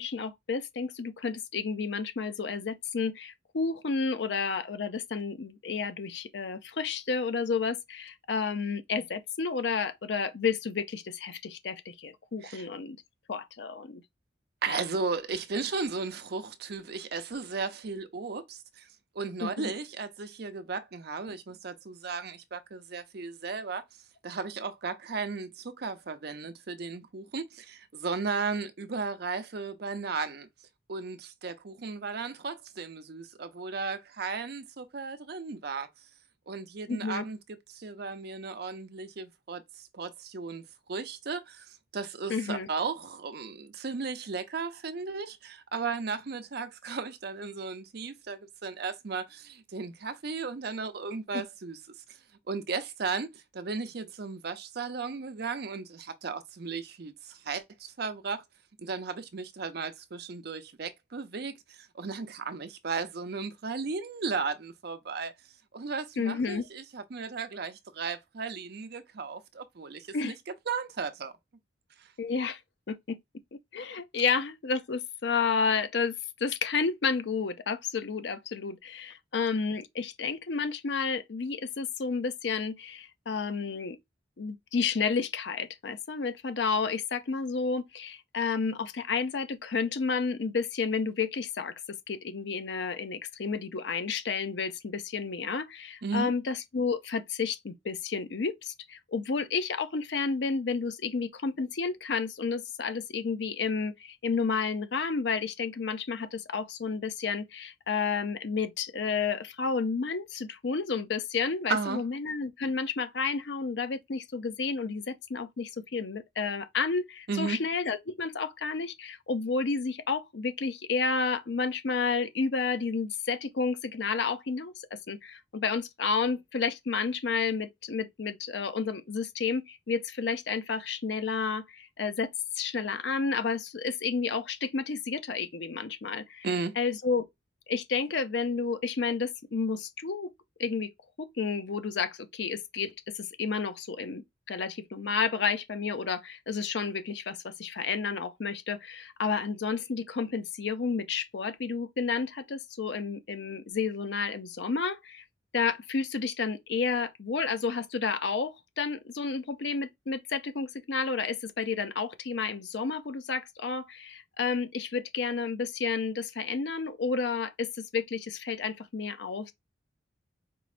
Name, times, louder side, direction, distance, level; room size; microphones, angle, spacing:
voice 1, 0.0-13.0 13.3-14.0 14.7-14.8 19.4-19.7 36.9-37.2 42.3-42.7 51.3-51.4 66.2-66.7 70.1-70.3 72.2-72.6 72.9-73.2 73.5-84.0 84.4-136.5 136.8-137.2 137.7-140.3 140.6-140.9 141.2-155.2 155.5-169.5, left 5 dB, 70° left, 0.6 m, -31 dB
voice 2, 14.6-18.9 19.1-23.8 24.2-30.5 30.9-35.9 36.5-51.8 52.5-58.4 58.8-65.3 65.7-70.3 70.7-71.3 72.0-72.1 96.0-96.3 111.7-112.0 117.3-117.6 136.4-136.8, right 4 dB, 60° right, 0.6 m, -35 dB
4.6 x 3.1 x 2.4 m
head